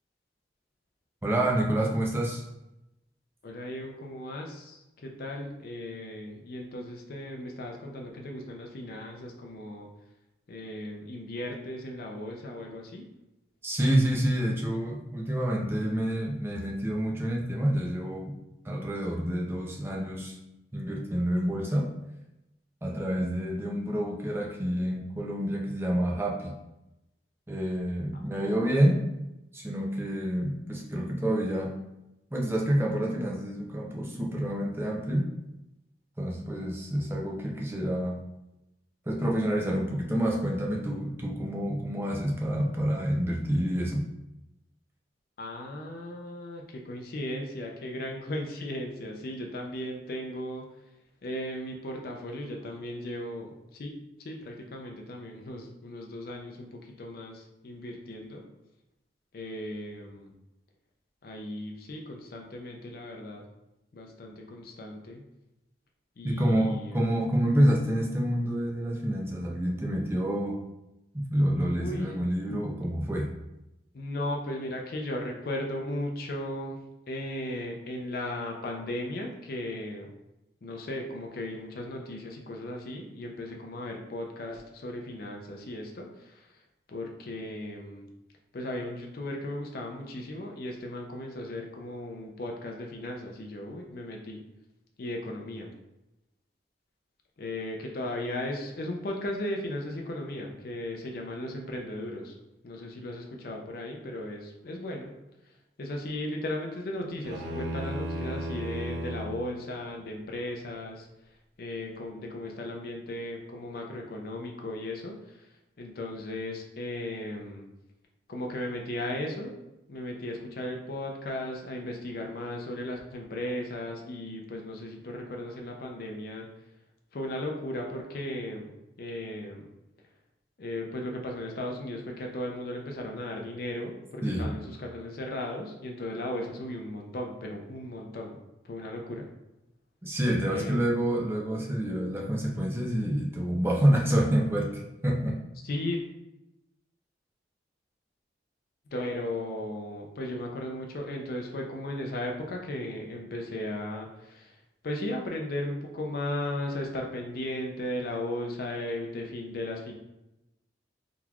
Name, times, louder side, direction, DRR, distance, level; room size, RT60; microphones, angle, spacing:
voice 1, 1.2-2.4 13.6-18.3 18.6-20.4 20.7-21.9 22.8-26.5 27.5-29.0 29.5-31.7 32.3-35.3 36.2-38.2 39.1-44.1 66.2-70.6 71.1-73.3 134.2-134.5 140.0-144.7 145.0-145.4, equal, 15° right, -2 dB, 0.5 m, -28 dB
voice 2, 3.4-9.9 10.5-13.1 45.4-50.6 51.2-53.9 54.2-58.4 59.3-60.3 61.2-63.4 63.9-65.2 66.2-67.0 71.7-72.1 73.9-76.8 77.1-80.1 80.6-86.5 86.9-88.1 88.5-94.4 95.0-95.7 97.4-102.4 102.6-105.1 105.8-111.1 111.6-115.5 115.8-117.7 118.3-119.6 119.9-126.5 127.1-128.7 129.0-129.7 130.6-138.4 138.6-139.3 140.5-140.9 145.6-146.0 148.9-154.6 154.8-159.9, left 1 dB, 55° left, 1 dB, 0.5 m, -36 dB
sound 1, 107.2-109.5, right 1 dB, 80° right, 0.5 m, -34 dB
3.8 x 2.9 x 2.3 m, 0.92 s
head